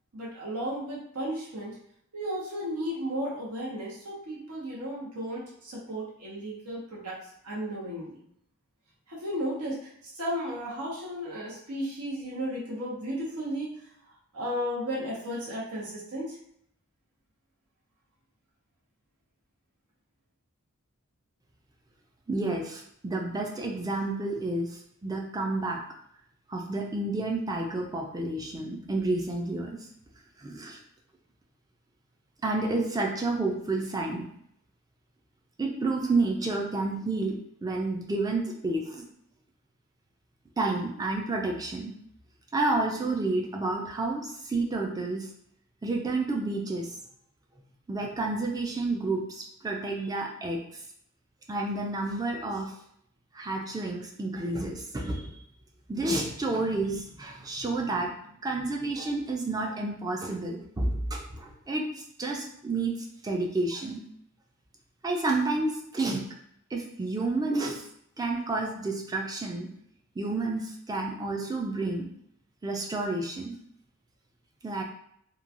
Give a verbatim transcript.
But along with punishment, we also need more awareness so people, you know, don't support illegal products unknowingly. Have you noticed some uh, how some uh, species, you know, recover beautifully uh, when efforts are consistent? Yes, the best example is the comeback of the Indian tiger population in recent years, and it's such a hopeful sign. It proves nature can heal when given space, time, and protection. I also read about how sea turtles return to beaches where conservation groups protect their eggs and the number of hatchlings increases. These stories show that conservation is not impossible, it just needs dedication. I sometimes think if humans can cause destruction, humans can also bring restoration. Like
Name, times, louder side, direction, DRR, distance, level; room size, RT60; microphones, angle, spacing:
voice 1, 0.1-1.8 2.1-7.2 7.4-8.1 9.1-13.8 14.3-16.4, equal, 90° right, -5 dB, 0.9 m, -34 dB
voice 2, 22.3-25.8 26.5-29.8 30.4-30.8 32.4-34.3 35.6-39.1 40.6-41.9 42.5-45.3 45.8-46.9 47.9-50.6 51.5-52.7 53.3-55.3 55.9-62.9 63.2-64.0 65.0-66.3 66.7-67.9 68.2-69.7 70.2-72.1 72.6-73.6 74.6-74.8, right 2 dB, 15° right, 0 dB, 0.3 m, -30 dB
3.0 x 2.2 x 2.5 m, 0.70 s
head